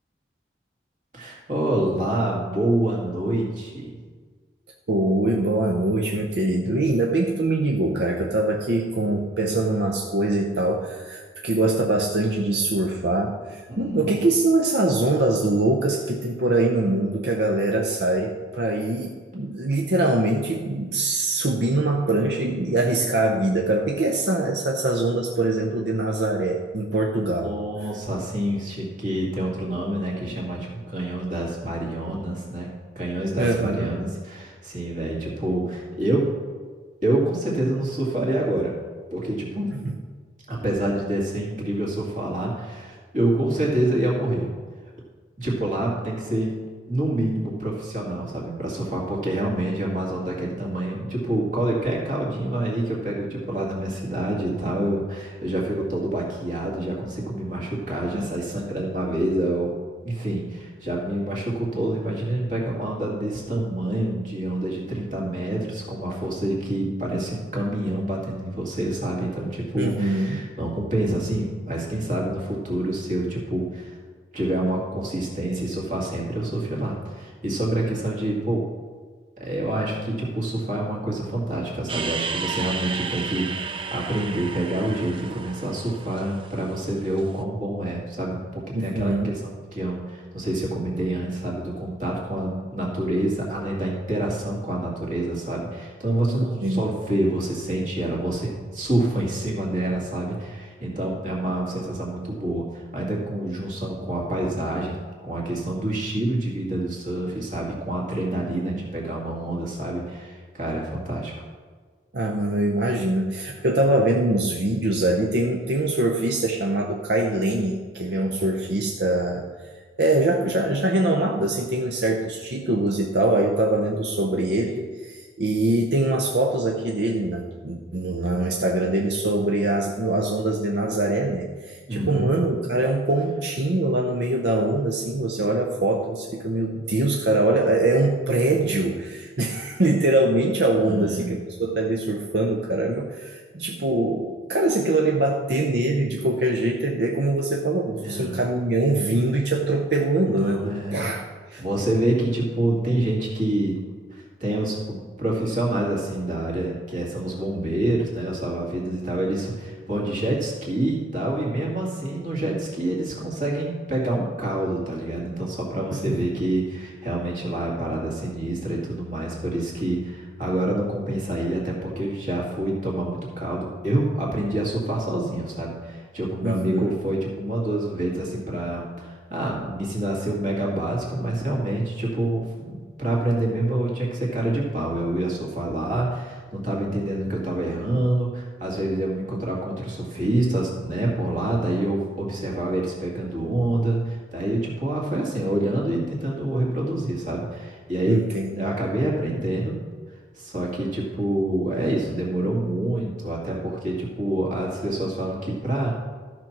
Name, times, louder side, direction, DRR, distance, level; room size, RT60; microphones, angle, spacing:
voice 1, 1.1-4.0 13.7-14.1 27.2-36.3 37.0-38.7 39.1-39.8 40.5-44.5 45.4-46.6 46.9-59.7 60.0-74.0 74.3-78.6 79.4-105.0 105.2-111.3 131.9-132.3 140.8-141.3 147.9-148.4 150.4-151.2 151.6-153.8 154.1-198.2 198.6-199.8 200.3-205.9, right 1 dB, 45° right, -3 dB, 2.3 m, -27 dB
voice 2, 4.9-27.5 33.4-33.9 39.7-39.9 69.8-70.4 88.7-89.3 96.3-97.0 112.1-119.5 120.0-151.6 165.9-166.3 176.4-177.0 198.1-198.7, right 2 dB, 75° right, 1 dB, 0.7 m, -23 dB
sound 1, 81.9-87.3, right 5 dB, 30° right, 0.4 m, -33 dB
13.0 x 4.5 x 5.9 m, 1.5 s
head